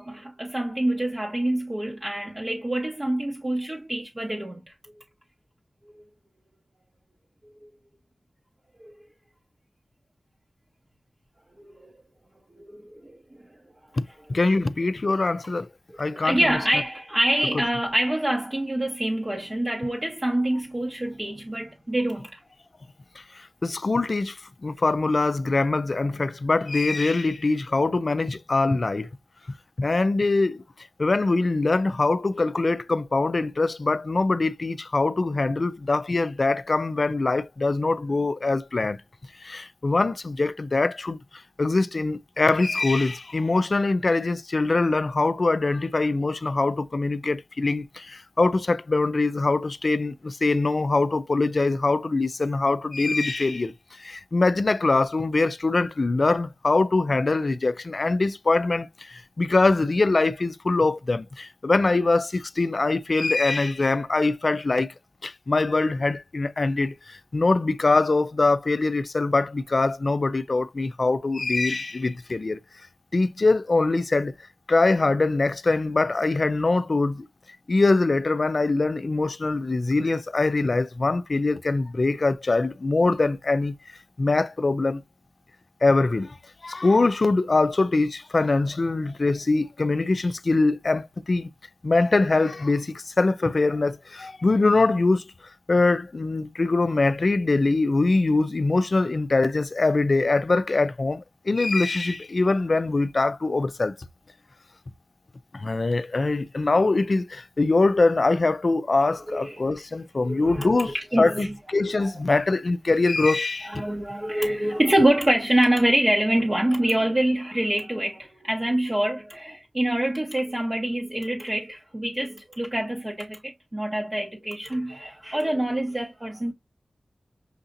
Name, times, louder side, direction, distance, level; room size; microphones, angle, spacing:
voice 1, 0.0-4.6 5.9-6.0 7.6-7.7 8.8-9.0 11.6-11.9 12.6-13.2 16.1-22.4 109.3-109.6 110.2-111.5 111.8-112.1 113.6-126.5, right 1 dB, 30° right, 0.9 m, -26 dB
voice 2, 14.0-15.7 16.0-16.6 23.3-29.1 29.8-30.6 31.0-39.0 39.4-64.9 65.2-72.6 73.1-74.3 74.7-77.3 77.7-85.0 85.8-86.4 86.6-91.5 91.8-95.3 95.7-103.9 105.5-113.8, left 3 dB, 55° left, 0.4 m, -23 dB
6.4 x 2.7 x 2.5 m
wide cardioid pair, 90°, 0 cm